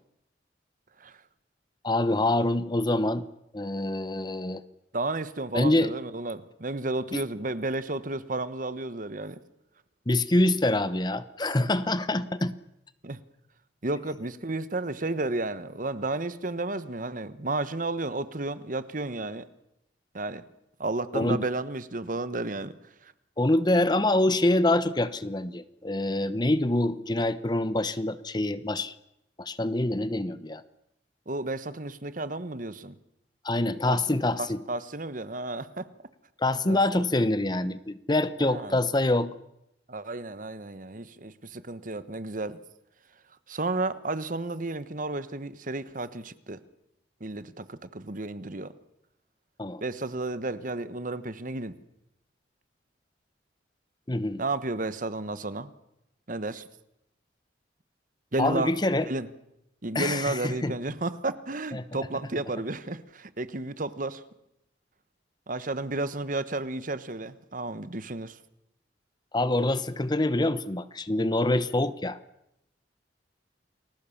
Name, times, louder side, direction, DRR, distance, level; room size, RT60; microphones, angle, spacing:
voice 1, 1.8-3.2 3.5-4.6 5.5-5.9 7.1-7.2 10.1-12.5 21.1-21.4 23.4-28.9 29.4-30.6 33.4-34.6 36.4-39.3 49.6-49.8 54.1-54.4 58.4-59.1 59.9-60.7 61.7-62.1 69.3-72.2, left 1 dB, 25° left, 14 dB, 0.9 m, -25 dB
voice 2, 4.9-9.4 13.0-13.2 13.8-19.5 20.1-20.4 20.8-22.7 23.0-23.1 31.3-33.0 33.9-34.0 34.4-35.9 36.6-36.8 38.4-38.8 39.9-42.6 43.5-46.6 47.2-48.7 49.8-51.8 54.4-55.7 56.3-56.6 58.3-58.7 59.0-59.3 59.8-64.2 65.5-68.4, right 2 dB, 45° right, 14 dB, 1.2 m, -32 dB
29.5 x 21.0 x 7.2 m, 0.83 s
head